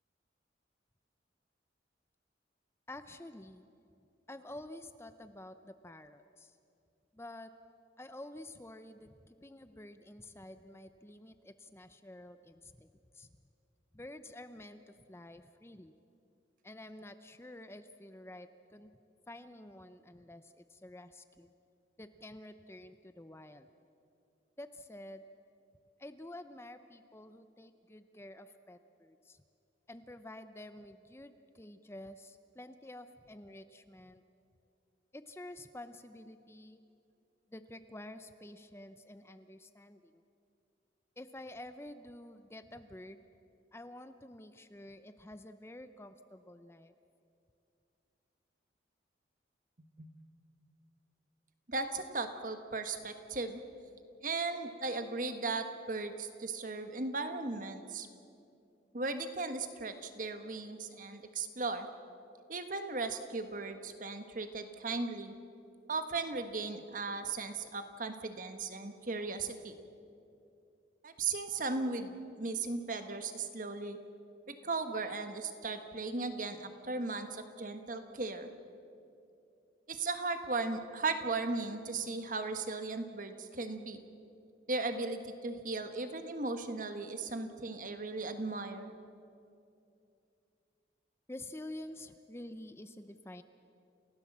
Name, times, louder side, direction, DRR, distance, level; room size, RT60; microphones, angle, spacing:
voice 1, 2.9-3.6 4.3-6.5 7.1-7.5 8.0-13.3 13.9-15.9 16.6-18.9 19.3-21.5 22.0-23.7 24.6-25.2 26.0-29.4 29.9-34.2 35.1-36.8 37.5-40.1 41.2-43.2 43.7-46.9 91.3-93.4, left 1 dB, 15° left, 10 dB, 0.6 m, -49 dB
voice 2, 51.7-53.6 54.2-58.1 58.9-61.9 62.5-65.3 65.9-69.7 71.0-74.0 74.5-78.5 79.9-84.0 84.7-88.9, right 3 dB, 45° right, 7 dB, 1.4 m, -37 dB
29.0 x 16.0 x 7.4 m, 2.6 s
head